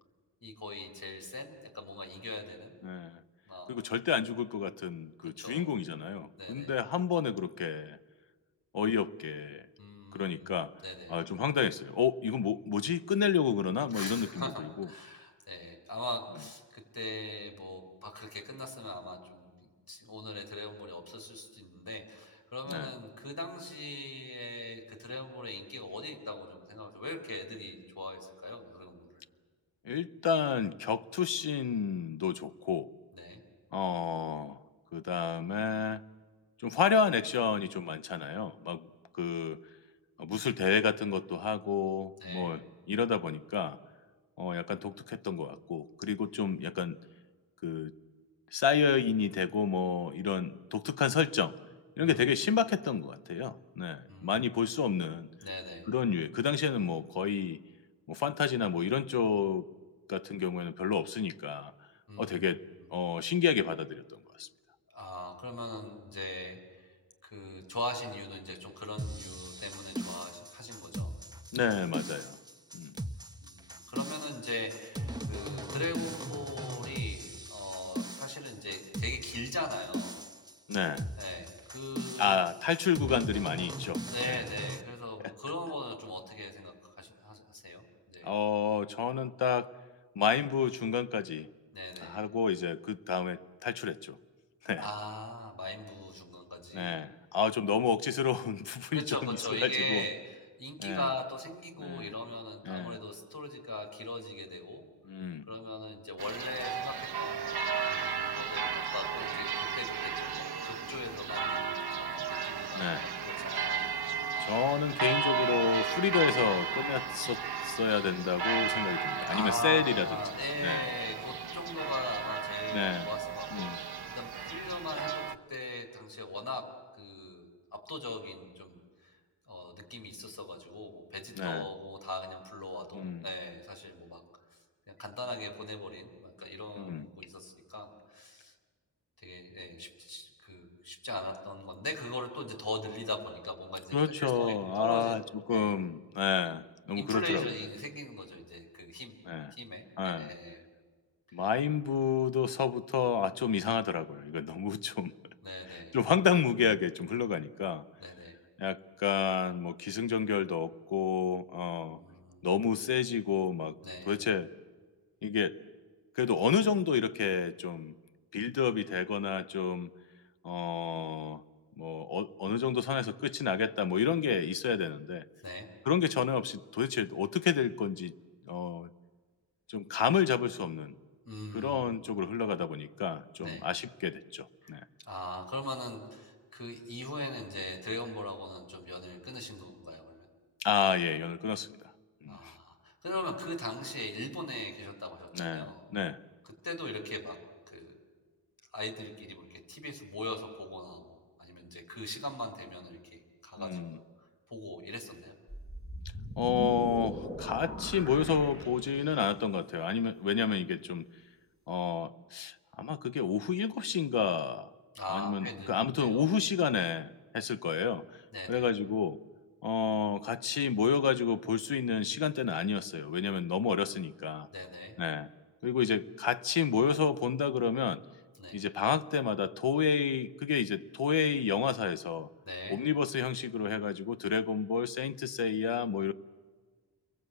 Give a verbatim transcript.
이 거의 제일 센 약간 뭔가 이겨야 되는. 네. 그리고 아. 절대 안 죽을 것 같은 그 그쵸. 주인공이잖아요. 근데 네네. 한 번에 그렇게 어이없게 음. 그러니까 아 네네. 좀 황당했어요. '어 이건 뭐 뭐지? 끝내려고 그러나?' 뭐 이런 느낌도 들고. 네. 아마 네. 그때 뭐 막 그렇게 끝났으면 아마 좀 지 오늘의 드래곤볼이 없었을 수도 있는데 네. 그러면은 그 당시에 그 드래곤볼의 인기가 어디에 있다고 좀 생각하세요? 왜 이렇게 애들이 좋아했을까요? 그 드래곤볼을? 일단 격투 씬도 좋고 네. 어 그다음에 좀 화려한 액션이 좀 많잖아요. 막 그 어 무술 대회 같은 것도 하고 뭐 네. 이러다 보니까 어 약간 독특했던 것 같고 그리고 좀 약간 그 사이어인이 되고 뭐 이런 독특한 설정 이런 게 되게 음. 신박했던 것 같아요. 네. 많이 볼 수 음. 없는 네네. 그런 류의 그 당시에는 뭐 거의 뭐 판타지나 뭐 이런 쪽 같은 경우에는 별로 없으니까 어 되게 음. 어 신기하게 받아들였던 것 같습니다. 아 그러면은 인제 그 좋아하신 이유도 인제 좀 그런 이유 때문에 좋아하시 하신 거죠? 네 맞아요. 음. 음 그러면은 인제 그 드래곤볼이 어 사실은 인제 되게 길잖아요. 네. 예. 그 아 탈출 구간들이 많이 있죠. 네. 네네. 그래서 뭐 그런 거는 좀 어떻게 생각하시 하세 하세요? 네. 어 저는 딱 마인부 중간까지 네네. 하고 이제 그다음에 탈출했죠. 네. 아 마인부 중간까지. 네. 아 좀 너무 억지스러운 부분이 그쵸, 좀 그쵸. 있어 가지고 이게 예. 인기가 또 생기고 네. 이러면은 또 예. 아무래도 스토리지가 길어지게 되고 음. 그러면은 인제 원래 생각했던 거가 또 이렇게 그때그때 좀 극조해서 많이 네. 느끼기가 그렇지 않으면 저는 개인적으로 수리더에서 끝냈었어야 된다고 생각이 듭니다. 아니면 아 셀이라든지. 네. 네. 고 정도가 아마 제일 네. 좋았을 것 같고 음. 일단 스리더만 해도 그때 당시에 워낙 그 압도적인 좀 어 느낌이 있었어 가지고 뭐 베지터 네. 뭐 다 그냥 불러와도 음. 예 사실 뭐 막 그냥 간단하게 보내 버린 뭐 약간 음. 이런 거 있었으니까 되게 예 쉽지 시 그 쉽지 않았던 건데 그거를 또 이제 더 늘리다 보니까 뭔가 이제 현실성이 그렇죠. 좀 아 떨어지는 예. 쪼끔 예 너무 그렇더라고요. 인플레이션이 생기는 거죠 이제 그 힘 예. 힘에. 예. 예예예. 마인부도 서부터 아 좀 이상하더라고요. 이거 너무 좀 좀 네네. 황당무계하게 좀 흘러가니까 네네. 약간 뭐 기승전결도 없고 어 음. 너무 세지고 막 네. 도대체 이게 그래도 어느 정도 이렇게 좀 빌드업이 되거나 좀 어 뭐 어 '어느 정도 선에서 끝이 나겠다.' 뭐 이런 게 있어야 되는데 네. 그런 게 전혀 없이 도대체 어떻게 될 건지 어 좀 감을 잡을 수 없는 그런 음. 쪽으로 흘러가다 보니까 좀 네. 아쉽게 됐죠. 네. 아 그러면은 그 이후에는 인제 드래곤볼하고는 좀 연을 끊으신 건가요 그러면? 아 예. 연을 끊었습니다. 음. 아 그러면 그 당시에 일본에 계셨다고 네. 하셨잖아요. 네. 그때도 이렇게 막 그 아이들끼리 뭐 이렇게 티비에서 모여서 보거나 뭐 아니면 인제 그 시간만 되면은 이렇게 가 음. 가지고 보고 이랬었나요? 어 같이 모여서 보지는 않았던 것 같아요. 아니면 왜냐하면 이게 좀 어 아마 그게 오후 일곱 시인가 아 아니면 꽤 그 아무튼 늦네요. 오후 시간에 했을 거예요. 그래 네네. 가지고 어 같이 모여 가지고 볼 수 있는 시간대는 아니었어요. 왜냐하면 너무 어렸으니까. 네네. 네. 그리고 이제 같이 모여서 본다 그러면 네. 이제 방학 때마다 도에이 그게 이제 도에이 영화사에서 네. 옴니버스 형식으로 해 가지고 드래곤볼, 세인트 세이야 뭐 이렇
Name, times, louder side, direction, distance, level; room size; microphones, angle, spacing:
voice 1, 0.4-2.7 3.5-3.7 5.2-5.7 6.4-6.7 9.8-11.2 13.9-19.5 19.9-29.2 33.1-33.4 42.2-42.5 52.0-52.3 54.1-54.5 55.4-55.9 62.1-62.6 64.9-66.9 67.2-71.1 73.4-80.2 81.2-82.4 84.1-88.3 91.7-92.2 94.8-97.0 98.9-104.8 105.5-107.5 107.8-113.9 119.3-126.7 126.9-129.2 129.5-134.2 134.9-138.5 139.2-145.7 146.9-149.2 149.6-150.6 155.4-155.9 158.0-158.4 161.9-162.4 163.8-164.2 175.4-175.7 181.3-181.8 183.4-183.7 184.6-190.3 192.3-195.8 196.4-197.4 197.7-197.9 198.7-204.0 204.5-205.3 214.9-216.2 218.3-218.7 224.5-225.0 228.4-228.6 232.4-232.8, left 2 dB, 55° left, 4.3 m, -40 dB
voice 2, 2.8-3.2 3.7-8.0 8.7-9.6 10.1-10.7 11.1-14.9 22.7-22.9 29.8-32.9 33.7-34.6 34.9-36.0 36.6-38.9 39.1-39.6 40.2-43.8 44.4-47.0 47.6-47.9 48.5-51.6 52.0-55.3 55.9-57.6 58.1-59.6 60.1-61.7 62.2-62.6 62.9-64.0 64.4-64.5 71.5-72.4 72.7-73.0 80.7-81.1 82.2-84.3 88.2-89.7 90.2-91.5 92.0-94.2 94.6-94.9 96.7-100.0 100.8-101.1 101.8-102.1 102.7-103.0 105.1-105.5 112.7-113.0 114.4-120.1 120.6-120.8 122.7-123.1 123.5-123.8 131.4-131.7 132.9-133.3 136.8-137.1 143.9-145.2 145.5-147.5 149.3-149.5 150.0-150.3 151.3-155.1 155.7-157.8 158.6-162.0 162.4-163.7 164.1-164.5 165.2-165.6 166.2-167.9 168.3-169.9 170.4-171.4 171.8-175.2 175.9-178.1 178.4-178.9 179.7-180.9 181.5-184.8 190.6-191.8 192.2-192.5 195.3-196.2 203.6-204.0 206.4-211.0 211.7-214.7 215.1-218.0 218.5-219.2 219.6-224.5 225.0-225.3 225.6-228.0 228.5-232.3 232.7-236.1, left 7 dB, 85° left, 0.8 m, -30 dB
sound 1, 69.0-84.8, right 1 dB, 10° right, 1.0 m, -39 dB
sound 2, 106.2-125.3, right 7 dB, 60° right, 1.0 m, -34 dB
sound 3, 205.5-209.5, equal, 30° left, 6.7 m, -40 dB
29.0 x 23.0 x 8.1 m
wide cardioid pair, 55°, 42 cm